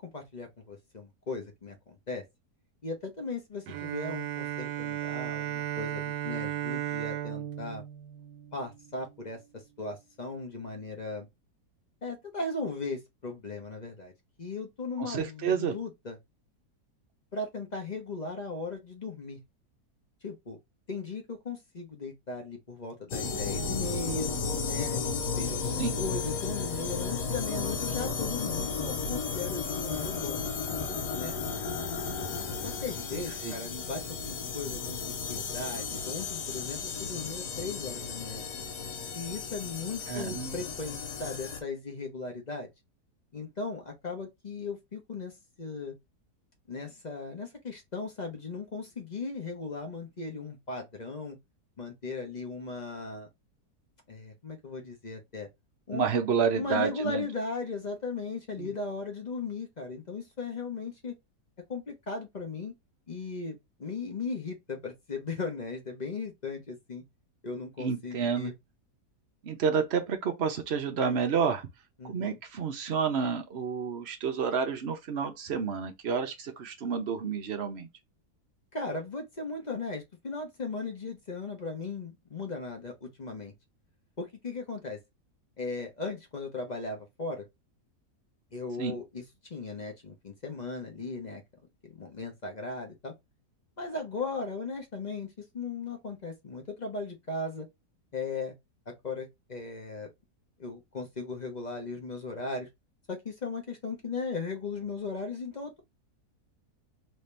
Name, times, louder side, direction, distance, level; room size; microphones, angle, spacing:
voice 1, 0.0-2.2 2.8-7.8 8.5-11.3 12.0-14.1 14.4-16.2 17.3-19.4 20.2-20.6 20.9-24.3 24.7-30.4 31.1-31.3 32.6-38.5 39.1-42.7 43.3-45.3 45.6-45.9 46.7-51.4 51.8-53.3 54.1-55.5 55.9-56.1 56.6-61.1 61.7-62.7 63.1-67.0 67.4-68.5 72.0-72.4 78.7-83.5 84.2-85.0 85.6-87.4 88.5-89.2 89.5-91.4 91.8-93.1 93.8-97.7 98.1-98.5 98.9-100.1 100.6-102.7 103.1-105.8, left 3 dB, 35° left, 0.8 m, -37 dB
Bowed string instrument, 3.7-9.1, right 12 dB, 75° right, 1.1 m, -35 dB
voice 2, 15.0-15.7 25.8-26.0 33.1-33.5 40.1-40.6 55.9-57.3 58.6-58.7 67.8-68.5 69.4-71.7 72.0-77.9 88.8-88.9, right 6 dB, 50° right, 0.8 m, -30 dB
sound 1, 23.1-41.6, left 5 dB, 90° left, 1.3 m, -34 dB
3.2 x 2.8 x 3.3 m
omnidirectional pair, 1.7 m